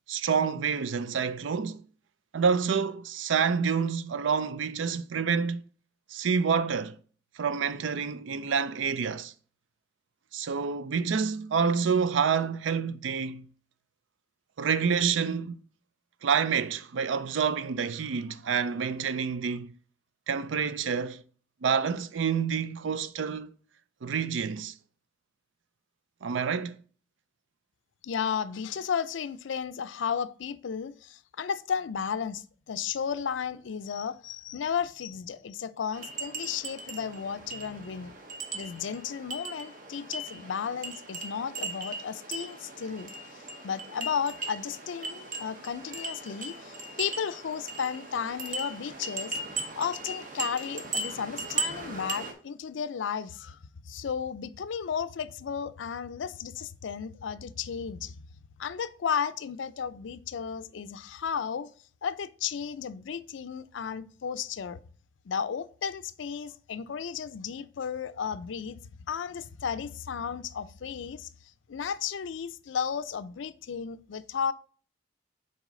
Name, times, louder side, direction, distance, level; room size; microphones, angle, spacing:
voice 1, 0.1-1.8 2.3-5.6 6.1-7.0 7.4-9.3 10.3-13.5 14.6-15.6 16.2-19.7 20.3-21.2 21.6-23.5 24.0-24.7 26.2-26.8, right 6 dB, 85° right, 0.4 m, -28 dB
voice 2, 28.0-38.1 38.5-43.1 43.6-49.4 49.8-58.2 58.6-61.7 62.0-64.8 65.3-68.8 69.1-71.3 71.7-74.5, left 7 dB, 85° left, 0.4 m, -34 dB
sound 1, 35.9-52.3, right 3 dB, 45° right, 0.9 m, -38 dB
6.2 x 4.2 x 3.7 m
head